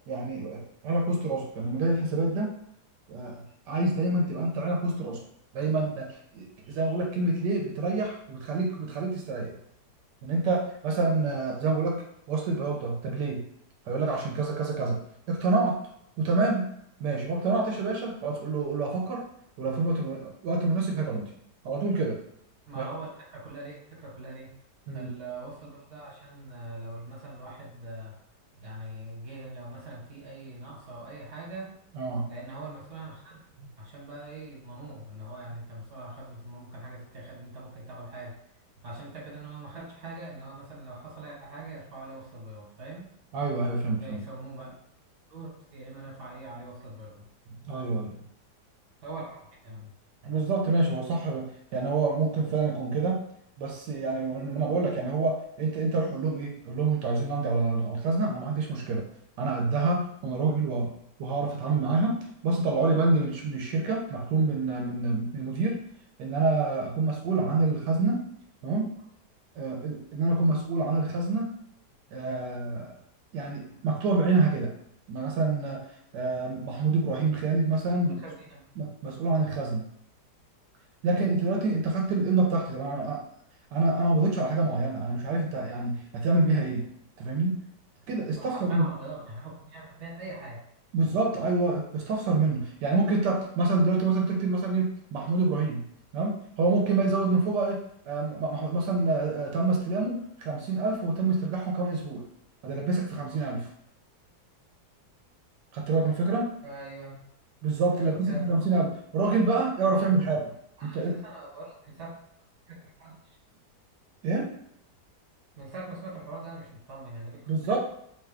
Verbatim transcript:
يعني ايه بقى؟ عينك وسط راسك، لما مجال الحسابات ده عايز دايما تبقى انت عينك وسط راسك، دايما زي ما بقول لك كلمه ليه بتريح وبتخليك بتخليك تستريح. ان انت مثلا زي ما بقول لك وصل الراوتر، طب ليه؟ هيقول لك عشان كذا كذا كذا، اقتنعت وتمام ماشي، ما اقتنعتش يا باشا خلاص قول له قول له هفكر ولو في وقت مناسب هاجي امضي على طول كده. ما هو الفكره كلها ليه؟ الفكره كلها ليه؟ الوصل ده عشان لو مثلا الواحد يعني جه لو مثلا في اي نقص او اي حاجه اه لان هو المسؤول عن الخدمه، عشان بقى ايه يضمنوه ان هو يعني انت مسؤول عن خدمه، ممكن حاجه تتاخد انت ممكن تاخد حاجه، عشان تتاكد ان هو ما خدش حاجه، ان هو مثلا لو حصل اي حاجه يرفعوا عليه وصل البياض، فاهم؟ ايوه ايوه فهمت. يسموه بقى يا اما نرفع عليه عليه وصل البياض. ايوه هو بالظبط ماشي، هو صح يعني، هو ممكن فعلا يكون كده، بس يعني انا بقول لك يعني هو انت انت روح قول لهم ايه؟ قول لهم انتوا عايزين امضي على الخزنه، انا ما عنديش مشكله، انا قدها وانا راجل وهعرف اتعامل معاها، بس طلعوا لي بند من الشركه مكتوب من من المدير ان انا اكون مسؤول عن الخزنه، تمام؟ ان انا اكون مسؤول عن الخزنه يعني مكتوبه بعينها كده، مثلا محمود ابراهيم خالد مثلا مسؤول عن الخزنه. لكن انت دلوقتي انت خدت الامضه بتاعتي، انا انا انا ما بضيتش على حاجه معينه، انا مش عارف انت يعني هتعمل بيها ايه، انت فاهمني؟ كده استفسر منه اي حاجه بالظبط. ايوه استفسر منه، يعني ممكن انت مثلا دلوقتي مثلا تكتب مثلا ايه محمود ابراهيم، تمام؟ هو ممكن بقى يزود من فوق بقى ايه مثلا تم استلامه خمسين ألف وتم استرجاعهم كمان اسبوع، هتلبسك في خمسين ألف. خدت بالك من الفكره؟ ايوه بالظبط، لبسك في خمسين ألف، راجل بقى يعرف يعمل حاجه. انت ايه؟ ايه؟ من ساعة ما سمعت الحوار ده مش مطمن يعني. بالظبط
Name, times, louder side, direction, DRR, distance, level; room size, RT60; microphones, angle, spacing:
voice 1, 0.1-2.6 3.1-5.2 5.5-9.6 10.2-13.4 13.9-15.0 15.3-15.8 16.2-16.7 17.0-19.3 19.6-21.3 21.6-22.2 22.8-22.9 24.9-25.1 31.9-32.3 43.3-44.2 47.7-48.2 50.2-53.2 53.6-59.1 59.4-60.9 61.2-65.8 66.2-68.3 68.6-68.9 69.5-71.5 72.1-73.0 73.3-74.7 75.1-75.8 76.1-78.2 78.8-79.9 81.0-83.2 83.7-86.9 87.2-87.6 88.1-88.9 90.9-95.9 96.1-102.2 102.6-103.7 105.7-106.6 107.6-110.5 110.8-111.2 114.2-114.5 117.5-117.8, right 3 dB, 85° right, 0 dB, 1.3 m, -27 dB
voice 2, 22.7-24.5 24.9-28.1 28.6-31.7 32.3-33.4 33.7-38.3 38.8-43.1 43.9-44.7 45.3-47.3 49.0-49.9 78.2-78.6 81.0-81.3 88.4-90.6 106.6-107.2 107.9-108.6 109.9-110.4 110.8-112.2 112.7-113.4 115.6-117.8, right 2 dB, 35° right, -5 dB, 1.6 m, -42 dB
3.4 x 3.1 x 3.4 m, 0.73 s
omnidirectional pair, 1.8 m